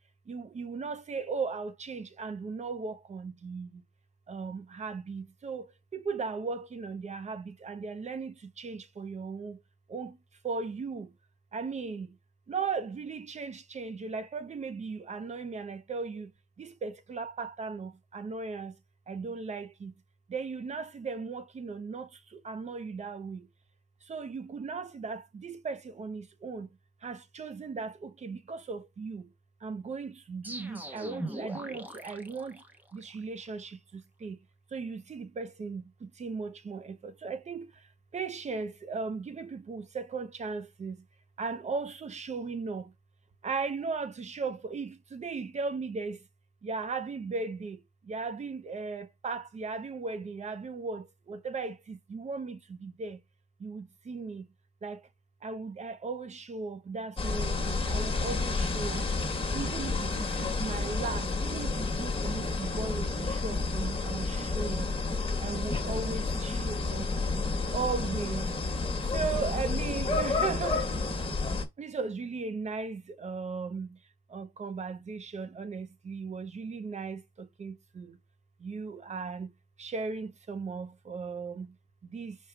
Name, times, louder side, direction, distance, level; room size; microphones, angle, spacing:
voice 1, 0.3-3.7 4.3-5.6 5.9-9.6 9.9-10.1 10.4-11.1 11.5-12.1 12.5-16.3 16.6-18.7 19.1-19.9 20.3-22.1 22.4-23.4 24.1-26.7 27.0-29.3 29.6-32.6 32.9-33.8 34.2-34.4 34.7-37.7 38.1-40.9 41.4-42.9 43.4-46.2 46.6-47.8 48.1-53.2 53.6-54.4 54.8-55.0 55.4-59.1 59.5-64.9 65.4-67.1 67.7-68.5 69.1-70.8 71.8-73.9 74.3-78.1 78.6-79.5 79.8-81.7 82.1-82.4, right 4 dB, 35° right, 0.7 m, -37 dB
sound 1, 30.4-33.2, right 1 dB, 10° right, 0.9 m, -41 dB
Country site, 57.2-71.7, left 3 dB, 25° left, 1.4 m, -30 dB
4.9 x 2.2 x 4.6 m
cardioid pair, 90°, 20 cm